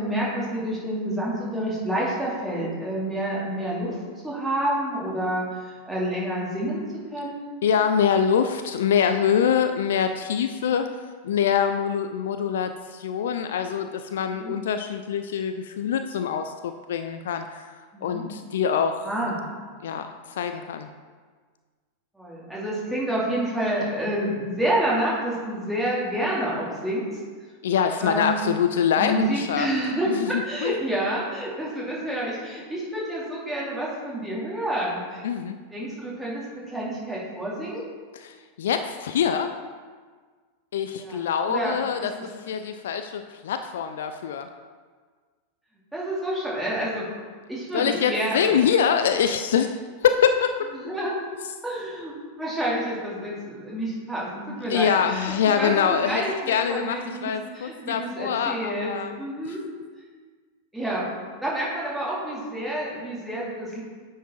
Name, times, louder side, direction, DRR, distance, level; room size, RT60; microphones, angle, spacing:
voice 1, 0.0-4.0 4.2-6.8 7.1-7.5 10.7-11.0 14.3-14.6 17.9-18.3 19.0-19.4 22.1-27.1 28.0-28.4 29.0-35.2 35.7-37.8 41.0-41.8 45.9-47.0 47.5-48.6 50.8-51.1 51.6-58.9 59.2-59.6 60.7-61.2 61.4-63.8, right 1 dB, 5° right, -7 dB, 2.5 m, -28 dB
voice 2, 7.6-10.9 11.2-19.1 19.8-20.9 27.6-29.7 30.1-30.7 35.2-35.6 38.1-39.5 40.7-44.5 47.7-50.6 54.7-59.2, left 7 dB, 60° left, 8 dB, 0.4 m, -24 dB
8.9 x 4.7 x 4.4 m, 1.5 s
figure-of-eight pair, 90°, 0 cm